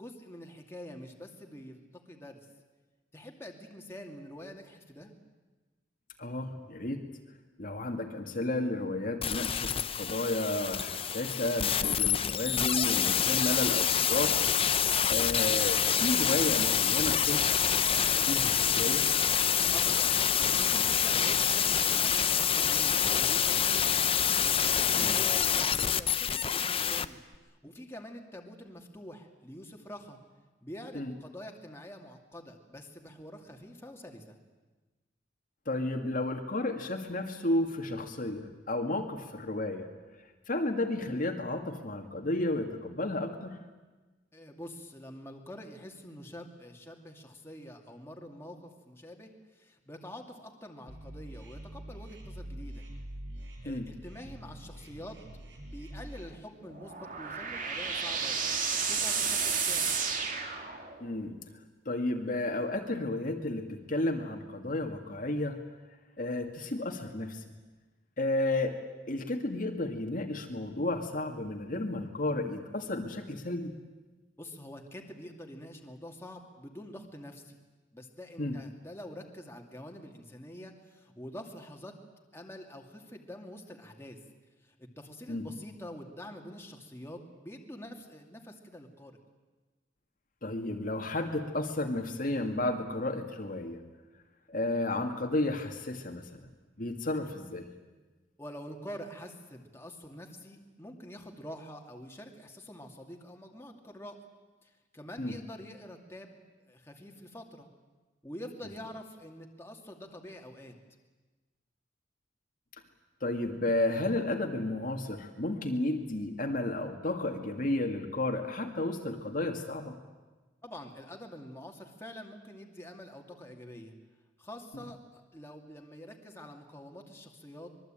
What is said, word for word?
جزء من الحكاية مش بس بيلتقي درس. تحب أديك مثال من رواية نجحت في ده؟ آه يا ريت، لو عندك أمثلة لروايات ناقشت قضايا حساسة بشكل متوازن ومن غير ملل أو إحباط. آه في رواية معينة كنت فيها حكاية؟ آه طبعا، في مسلسل نتفليكس اسمه ذا جروب، هي مسلسل اسمه وفي كمان التابوت المفتوح ليوسف رخا، بيعرض مم. قضايا اجتماعية معقدة بس بحوارات خفيفة وسلسة. طيب لو القارئ شاف نفسه في شخصية أو موقف في الرواية، فعلا ده بيخليه يتعاطف مع القضية ويتقبلها أكتر؟ آه، بص، لما القارئ يحس انه شاب شبه شخصية او مر بموقف مشابه بيتعاطف اكتر مع القضية ويتقبل وجهة نظر جديدة. آه، مم. التماهي مع الشخصيات بيقلل الحكم المسبق ويخلي القضايا صعبة تفهم بشكل تاني. مم. طيب آه، أوقات الروايات اللي بتتكلم عن قضايا واقعية آه، تسيب أثر نفسي. آه، الكاتب يقدر يناقش موضوع صعب من غير ما القارئ يتأثر بشكل سلبي؟ بص، هو الكاتب يقدر يناقش موضوع صعب بدون ضغط نفسي، بس ده امتى؟ مم. ده لو ركز على الجوانب الإنسانية وضاف لحظات أمل أو خفة دم وسط الأحداث. التفاصيل مم. البسيطة والدعم بين الشخصيات بيدوا نفس نفس كده للقارئ. طيب لو حد اتأثر نفسيا بعد قراءة رواية آه، عن قضية حساسة مثلا، بيتصرف ازاي؟ ولو القارئ حس بتأثر نفسي ممكن ياخد راحة أو يشارك إحساسه مع صديق أو مجموعة قراء. كمان مم. يقدر يقرأ كتاب خفيف لفترة ويفضل يعرف إن التأثر ده طبيعي أوقات. طيب آه، هل الأدب المعاصر ممكن يدي أمل أو طاقة إيجابية للقارئ حتى وسط القضايا الصعبة؟ طبعا الأدب المعاصر فعلا ممكن يدي أمل أو طاقة إيجابية، خاصة مم. لو لما يركز على مقاومات الشخصيات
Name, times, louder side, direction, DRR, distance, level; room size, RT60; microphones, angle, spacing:
voice 1, 0.0-2.4 3.1-5.2 19.7-27.2 27.4-30.2 30.6-34.4 44.3-52.8 53.6-55.2 55.5-58.4 58.9-60.0 74.4-77.6 77.9-81.9 82.3-84.2 84.6-89.2 98.4-104.2 104.6-106.4 106.7-107.7 108.2-110.7 120.6-123.9 124.4-127.7, left 1 dB, 15° left, 1 dB, 2.5 m, -46 dB
voice 2, 6.2-7.0 7.6-14.4 15.1-19.0 24.9-25.2 30.9-31.1 35.7-39.9 40.5-43.6 53.6-53.9 61.0-61.4 61.9-65.6 66.2-67.4 68.2-68.8 69.1-73.7 78.4-78.6 85.3-85.4 90.4-93.8 94.5-96.4 96.8-97.7 105.2-105.4 113.2-120.0, left 2 dB, 50° left, 3 dB, 2.1 m, -32 dB
sound 1, 9.2-27.1 27.3-27.4, left 8 dB, 30° left, 0.7 m, -27 dB
sound 2, 50.9-56.2, right 1 dB, 75° right, 5.8 m, -45 dB
Analog noise sweep, 56.6-61.2, right 5 dB, 50° right, 2.9 m, -32 dB
25.5 x 22.0 x 9.0 m, 1.2 s
head